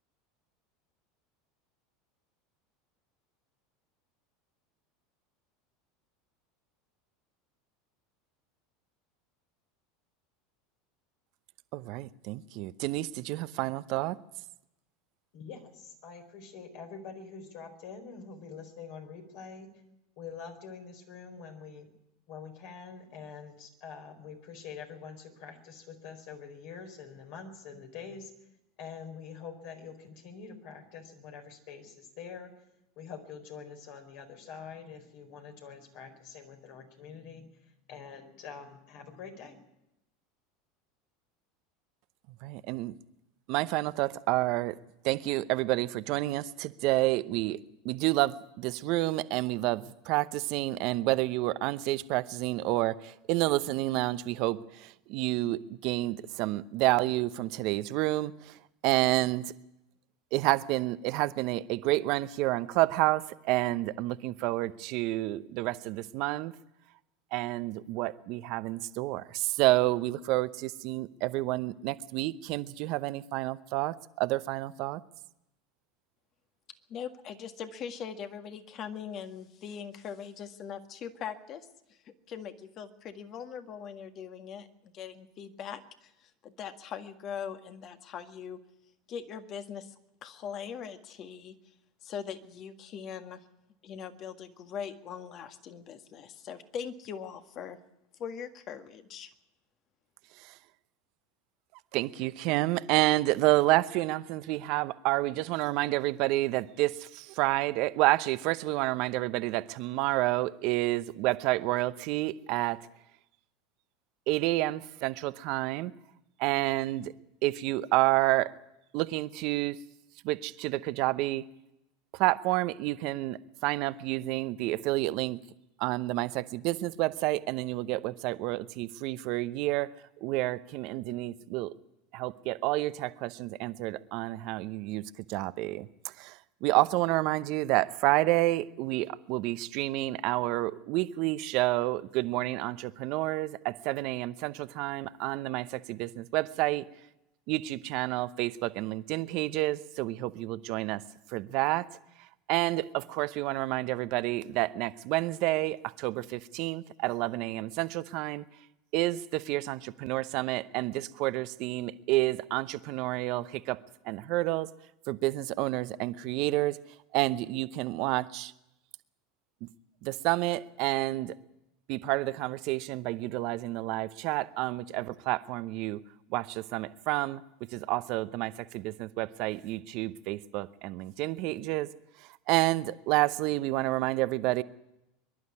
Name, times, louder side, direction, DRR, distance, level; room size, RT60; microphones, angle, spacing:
voice 1, 11.7-14.2 42.4-42.9 43.5-44.8 45.0-47.6 47.8-58.6 58.8-59.5 60.3-66.5 67.3-75.0 100.4-100.5 101.9-112.9 114.3-115.9 116.4-117.1 117.4-118.5 118.9-119.8 120.2-121.4 122.1-125.4 125.8-129.9 130.2-131.7 132.1-135.9 136.2-146.9 147.5-151.0 151.3-151.9 152.5-158.4 158.9-163.8 164.0-164.7 165.1-166.8 167.1-168.5 169.6-169.7 170.0-171.3 171.9-176.0 176.3-177.4 177.7-181.9 182.5-184.6, right 18 dB, 60° right, 15 dB, 0.8 m, -29 dB
voice 2, 15.3-19.8 20.2-21.9 22.3-28.3 28.8-32.6 33.0-39.6, left 6 dB, 65° left, 4 dB, 4.4 m, -45 dB
voice 3, 76.9-88.6 89.1-89.9 90.2-91.6 92.0-93.5 93.8-97.8 98.2-99.3, left 7 dB, 45° left, 8 dB, 1.8 m, -41 dB
24.0 x 11.5 x 9.7 m, 0.89 s
hypercardioid pair, 90°, 0 cm